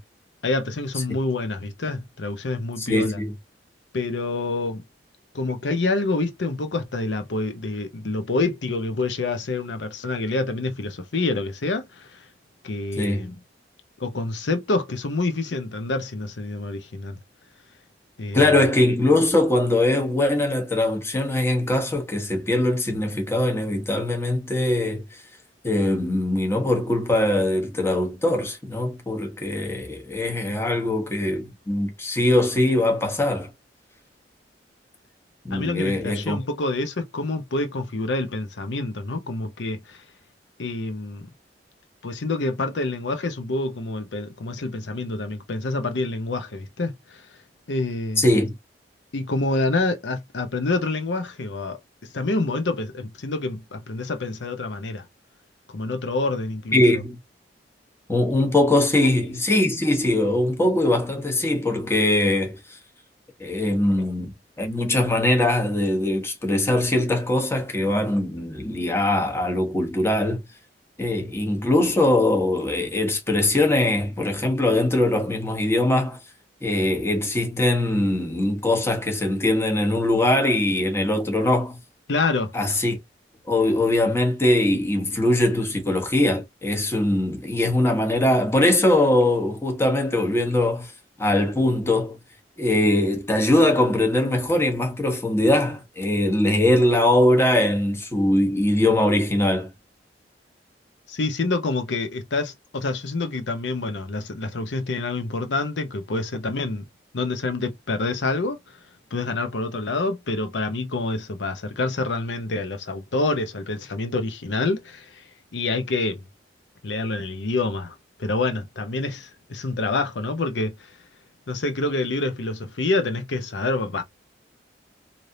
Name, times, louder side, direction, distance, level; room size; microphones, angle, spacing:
voice 1, 0.4-3.2 3.9-4.8 5.3-12.2 12.6-13.4 14.0-17.2 18.2-18.5 35.5-40.0 40.6-41.3 42.0-47.3 47.7-48.2 49.1-51.8 52.1-55.1 55.7-56.8 64.0-64.1 82.1-82.5 101.1-106.8 107.1-108.6 109.1-115.2 115.5-116.2 116.8-120.9 121.5-124.0, left 2 dB, 90° left, 0.7 m, -27 dB
voice 2, 2.8-3.3 13.0-13.3 18.3-25.2 25.6-33.5 35.4-36.4 48.2-48.5 56.7-57.2 58.1-62.8 63.4-70.4 71.0-76.2 76.6-81.8 82.5-83.0 83.5-90.9 91.2-92.2 92.6-99.7, left 1 dB, 15° left, 1.0 m, -21 dB
3.2 x 2.6 x 2.6 m
head